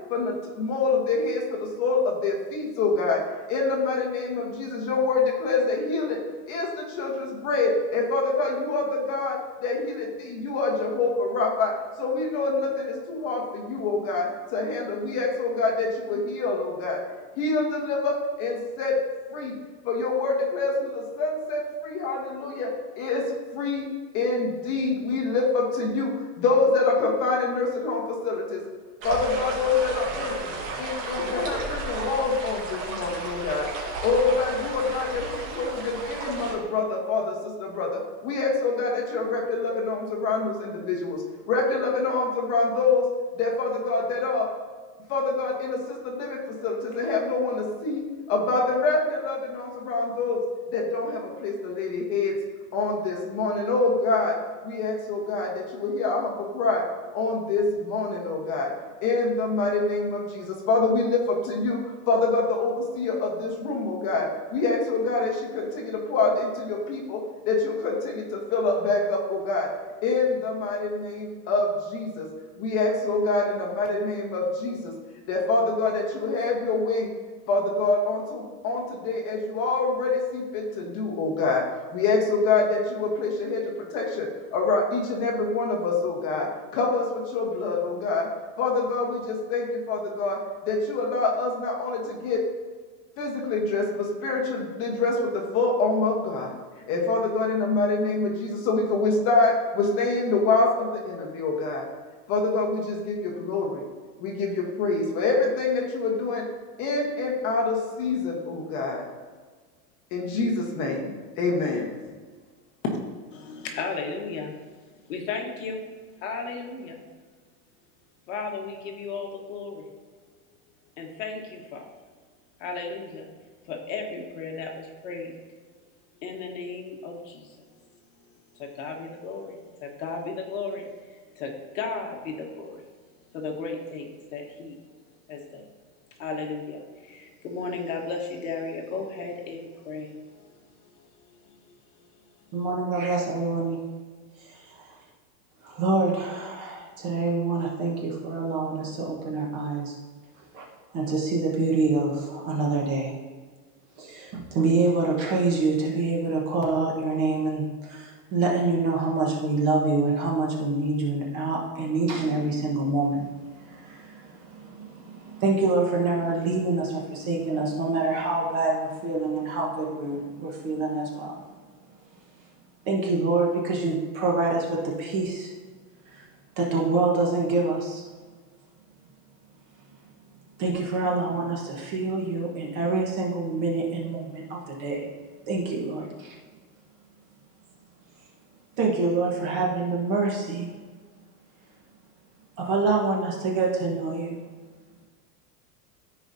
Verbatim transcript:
from the mole of their heads to the sole of their feet, oh God. In the mighty name of Jesus, your word declares that healing is the children's bread. And Father God, you are the God that healeth thee. You are Jehovah Rapha. So we know nothing is too hard for you, oh God, to handle. We ask, oh God, that you will heal, oh God. Heal, deliver, and set free. For your word declares who the Son set free, hallelujah, is free indeed. We lift up to you those that are confined in nursing home facilities. Father God, those that are in prison walls on this morning, God. Oh God, you are not your any mother, brother, father, sister, brother. We ask, oh God, that you wrap your loving arms around those individuals. Wrap your loving arms around those that, Father God, that are Father God, in assisted living facilities and have no one to see about the wrap your loving arms around those that don't have a place to lay their heads on this morning. Oh God, we ask, oh God, that you will hear our humble cry on this morning, oh God, in the mighty name of Jesus. Father, we lift up to you, Father God, the overseer of this room, oh God. We ask, oh God, that you continue to pour out into your people, that you continue to fill up back up, oh God, in the mighty name of Jesus. We ask, oh God, in the mighty name of Jesus, that, Father God, that you have your way, Father God, on, to, on today as you already see fit to do, oh God. We ask, oh God, that you will place your hedge of protection around each and every one of us, oh God. Cover us with your blood, oh God. Father God, we just thank you, Father God, that you allow us not only to get physically dressed, but spiritually dressed with the full armor of God. And Father God, in the mighty name of Jesus, so we can withstand, withstand the wiles of the enemy, oh God. Father God, we just give you glory. We give you praise for everything that you are doing in and out of season, oh God. In Jesus' name, amen. Hallelujah. We thank you. Hallelujah. Father, we give you all the glory. And thank you, Father. Hallelujah. For every prayer that was prayed in the name of Jesus. To God be the glory. To God be the glory. To God be the glory for the great things that he has done. Hallelujah. Good morning. God bless you, Daria. Go ahead and pray. Good morning. God bless everyone. Lord, today we want to thank you for allowing us to open our eyes and to see the beauty of another day. To be able to praise you, to be able to call out your name and letting you know how much we love you and how much we need you in, in each and every single moment. Thank you, Lord, for never leaving us or forsaking us, no matter how bad we're feeling and how good we're, we're feeling as well. Thank you, Lord, because you provide us with the peace that the world doesn't give us. Thank you for allowing us to feel you in every single minute and moment of the day. Thank you, Lord. Thank you, Lord, for having the mercy of allowing us to get to know you.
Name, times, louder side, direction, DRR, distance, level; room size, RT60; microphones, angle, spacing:
voice 1, 0.1-3.2 3.5-6.2 6.5-11.7 12.0-17.0 17.3-18.9 19.3-19.5 19.8-22.7 23.0-23.2 23.5-23.9 24.1-28.6 29.0-30.4 30.8-33.7 34.0-43.1 43.3-44.5 45.1-48.0 48.3-50.4 50.7-52.4 52.7-54.4 54.6-56.8 57.1-58.7 59.0-61.8 62.1-69.7 70.0-72.3 72.6-74.9 75.3-77.1 77.5-81.6 81.9-88.3 88.6-90.4 90.6-92.4 93.2-96.5 96.9-101.9 102.3-103.8 104.2-106.5 106.8-109.1 110.1-111.9, left 3 dB, 30° left, -1 dB, 1.3 m, -26 dB
sound 1, 29.0-36.5, right 3 dB, 55° right, 2.2 m, -34 dB
voice 2, 113.3-115.8 116.2-117.0 118.3-119.9 121.0-121.9 122.6-123.3 123.6-125.4 126.2-127.7 128.5-132.8 133.3-134.8 135.3-135.7 136.2-140.5 141.0-141.6 142.2-142.3, left 4 dB, 55° left, 1 dB, 1.5 m, -35 dB
voice 3, 142.5-143.8 144.5-144.9 145.6-150.0 150.5-150.6 150.9-153.1 154.0-163.3 163.5-171.4 172.8-175.5 176.1-176.2 176.6-178.0 180.6-185.1 185.5-186.3 188.8-190.7 192.6-194.4, right 3 dB, 35° right, -1 dB, 1.4 m, -26 dB
14.0 x 4.8 x 2.8 m, 1.5 s
supercardioid pair, 170°, 46 cm